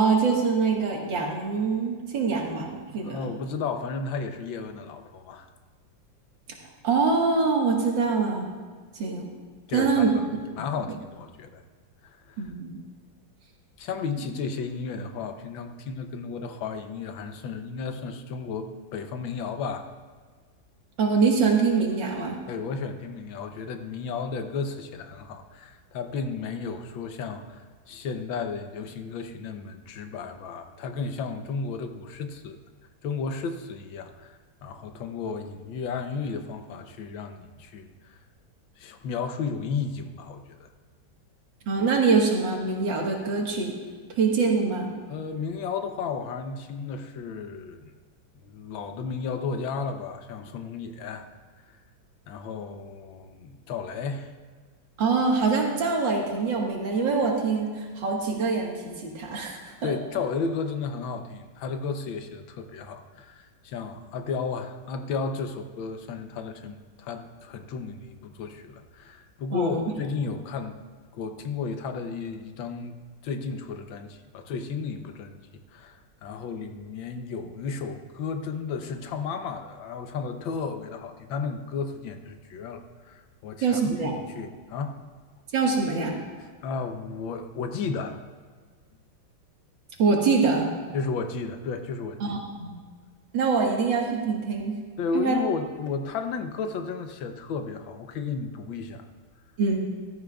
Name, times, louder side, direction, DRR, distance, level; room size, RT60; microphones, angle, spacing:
voice 1, 0.0-3.3 6.8-8.5 9.0-9.3 9.7-10.1 12.4-12.8 14.2-14.3 21.0-22.4 41.7-43.7 44.2-44.9 55.0-59.9 69.5-69.8 83.6-84.1 85.5-86.1 90.0-90.7 92.2-92.8 93.3-94.8 95.1-95.4 99.6-99.9, right 4 dB, 75° right, 0 dB, 2.3 m, -24 dB
voice 2, 3.0-5.5 9.7-10.3 10.5-11.6 12.0-12.5 13.8-19.9 22.5-32.6 33.0-38.2 38.8-40.7 45.1-47.8 48.4-51.3 52.3-54.3 59.8-70.8 71.1-72.9 73.2-75.4 75.7-85.0 86.6-88.2 90.9-92.4 95.0-99.0, left 5 dB, 90° left, 7 dB, 1.6 m, -33 dB
15.0 x 12.5 x 2.4 m, 1.5 s
omnidirectional pair, 2.1 m